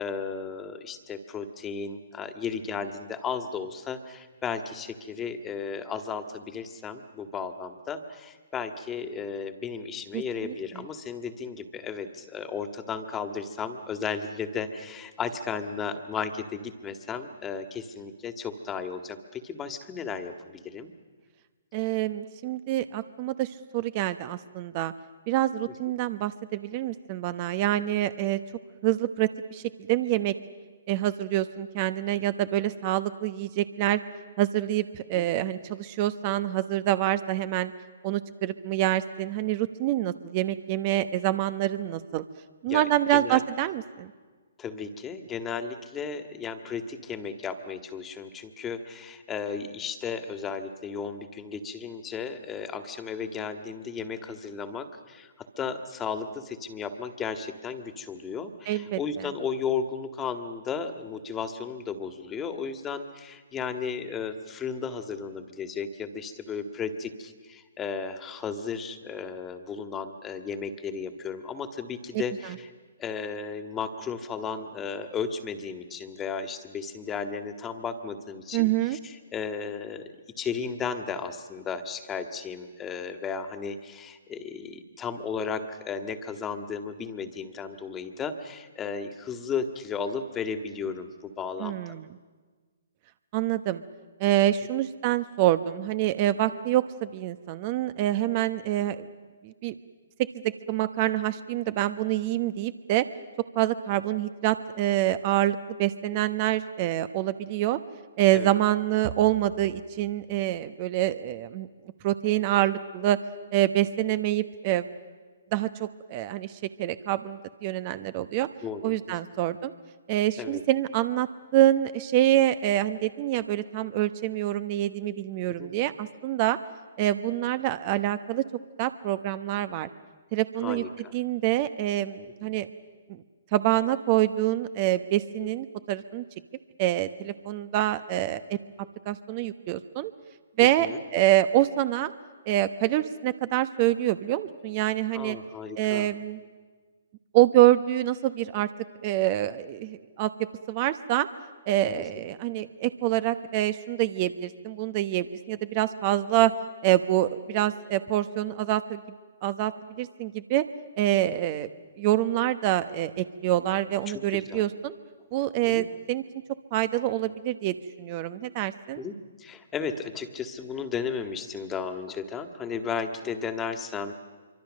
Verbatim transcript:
eee, işte, protein, aaa, yeri geldiğinde az da olsa belki şekeri, eee, azaltabilirsem bu bağlamda belki, eee, benim işime yarayabilir. Kesinlikle. Ama senin dediğin gibi evet, eee, ortadan kaldırsam özellikle de aç karnına markete gitmesem, eee, kesinlikle çok daha iyi olacak. Peki başka neler yapabilirim? Emm, şimdi aklıma da şu soru geldi aslında. Biraz Hı hı. rutininden bahsedebilir misin bana? Yani, eee, çok hızlı pratik bir şekilde mi yemek, eee, hazırlıyorsun kendine ya da böyle sağlıklı yiyecekler hazırlayıp, Hı hı. eee, hani, çalışıyorsan hazırda varsa hemen onu çıkarıp mı yersin? Hani, rutinin nasıl? Yemek yeme, eee, zamanların nasıl? Ya, Bunlardan biraz genel bahseder misin? Tabii ki. Genellikle, yani, pratik yemek yapmaya çalışıyorum. Çünkü, eee, işte, özellikle yoğun bir gün geçirince, eee, akşam eve geldiğimde yemek hazırlamak, hatta sağlıklı seçim yapmak gerçekten güç oluyor. O yüzden Elbette. o yorgunluk anında motivasyonum da bozuluyor. O yüzden, yani, eee, fırında hazırlanabilecek ya da, işte, böyle pratik, eee, hazır, eee, bulunan, eee, yemekleri yapıyorum. Ama tabii ki Ne de güzel. Eee, makro falan, eee, ölçmediğim için veya, işte, besin değerlerine tam bakmadığım Hı için, hı. eee, içeriğinden de aslında şikâyetçiyim, eee, veya, hani, eee, tam olarak, eee, ne kazandığımı bilmediğimden dolayı da, eee, hızlı kilo alıp verebiliyorum bu bağlamda. Hımm. Anladım. Eee, şu yüzden sordum, hani, eee, vakti yoksa bir insanın, eee, hemen, eee, bir bir sekiz dakika makarna haşlayayım da ben bunu yiyeyim deyip de çok fazla karbonhidrat, eee, ağırlıklı beslenenler, eee, olabiliyor. Eee, Evet. zamanı olmadığı için, eee, böyle, emm, protein ağırlıklı, eee, beslenemeyip, eee, daha çok, eee, hani, şekere, karbonhidrata yönelenler oluyor. O Doğru. Hı yüzden hı. sordum. Eee, şimdi Evet. senin anlattığın şeye, eee, hani, dedin ya, böyle, "Tam ölçemiyorum, ne yediğimi Hı bilmiyorum." hı. diye. Aslında, eee, bunlarla alakalı çok güzel programlar var. Telefona Harika. yüklediğinde, emm, Hı hı. hani, ımm, tabağına koyduğun, eee, besinin fotoğrafını çekip, eee, telefonunda, eee, ep aplikasyona yüklüyorsun Hı ve, hı. eee, o sana, eee, kalorisine kadar söylüyor, biliyor musun? Yani, hani, A, harika. emm o gördüğü nasıl bir artık, eee, altyapısı varsa, Hı hı. eee, hani, ek olarak, eee, şunu da yiyebilirsin, bunu da yiyebilirsin ya da biraz fazla, eee, bu biraz, eee, porsiyonunu azalta gib azaltabilirsin gibi, eee, yorumlar da, eee, ekliyorlar ve onu Çok güzel. görebiliyorsun. Bu, Hı hı. eee, senin için çok faydalı olabilir diye düşünüyorum. Ne Hı dersin? hı. Evet, açıkçası bunu denememiştim daha önceden. Hani, belki de denersem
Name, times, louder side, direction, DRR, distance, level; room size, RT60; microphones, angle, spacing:
voice 1, 0.0-20.9 25.7-25.8 35.1-35.2 42.7-43.4 44.6-72.7 73.0-80.1 80.4-91.9 108.3-108.5 118.6-119.2 120.4-120.6 125.6-125.7 130.6-131.1 140.6-141.0 145.1-146.1 152.0-152.1 164.3-164.7 165.6-165.8 169.0-174.1, left 5 dB, 15° left, 8 dB, 1.9 m, -34 dB
voice 2, 10.1-10.8 21.7-24.9 25.3-28.4 28.8-29.6 29.9-30.3 30.9-34.0 34.4-37.7 38.0-42.2 42.6-44.1 58.7-59.3 72.4-72.6 78.5-79.0 91.6-92.1 93.3-93.8 94.2-99.1 99.4-99.7 100.3-103.0 103.5-107.8 108.2-111.7 112.0-113.2 113.5-114.9 115.5-118.5 118.8-119.7 120.1-121.3 121.5-126.6 127.0-128.4 128.8-129.9 130.3-130.8 131.1-132.7 133.1-133.2 133.5-136.2 136.8-138.6 139.1-140.1 140.6-142.1 142.5-145.4 145.8-146.4 147.3-148.7 149.0-150.3 150.7-151.3 151.7-156.5 156.8-159.0 159.4-160.6 161.0-161.7 162.0-164.9 165.3-166.2 166.7-169.0, right 14 dB, 35° right, 13 dB, 1.0 m, -26 dB
26.0 x 24.5 x 6.5 m, 1.4 s
figure-of-eight pair, 130°, 0 cm